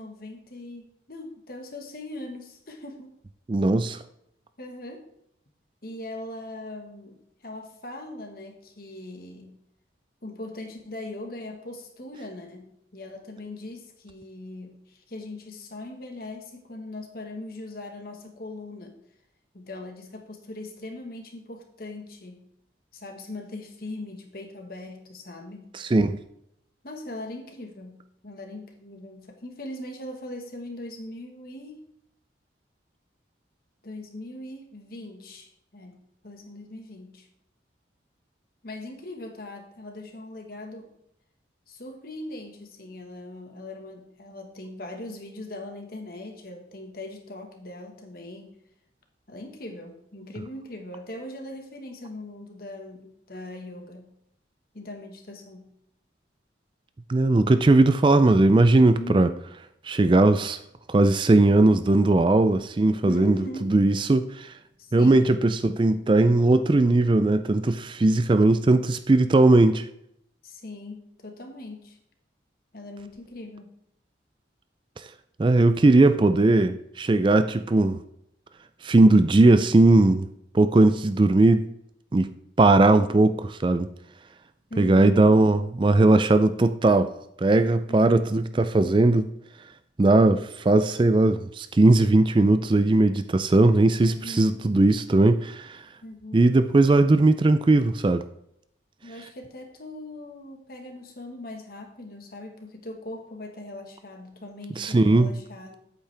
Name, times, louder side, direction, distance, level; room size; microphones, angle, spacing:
voice 1, 0.0-3.1 4.6-5.0 5.8-9.6 10.2-19.0 19.5-22.5 22.9-25.7 26.8-31.8 33.8-37.3 38.6-40.9 41.7-48.5 49.3-54.1 54.7-55.7 59.0-59.3 63.1-63.7 64.8-65.2 70.4-72.0 72.7-73.7 84.7-85.4 87.9-88.3 94.0-94.6 96.0-96.4 99.0-105.8, left 1 dB, 50° left, 1.4 m, -40 dB
voice 2, 3.5-4.0 25.9-26.2 57.1-59.3 59.8-60.6 60.9-64.5 64.9-69.9 75.4-78.0 78.8-80.3 80.5-81.6 82.1-82.3 82.6-83.9 84.8-87.1 87.4-89.3 90.0-95.8 96.3-98.2 104.8-105.3, right 2 dB, 25° right, 0.3 m, -19 dB
8.4 x 8.2 x 3.4 m
head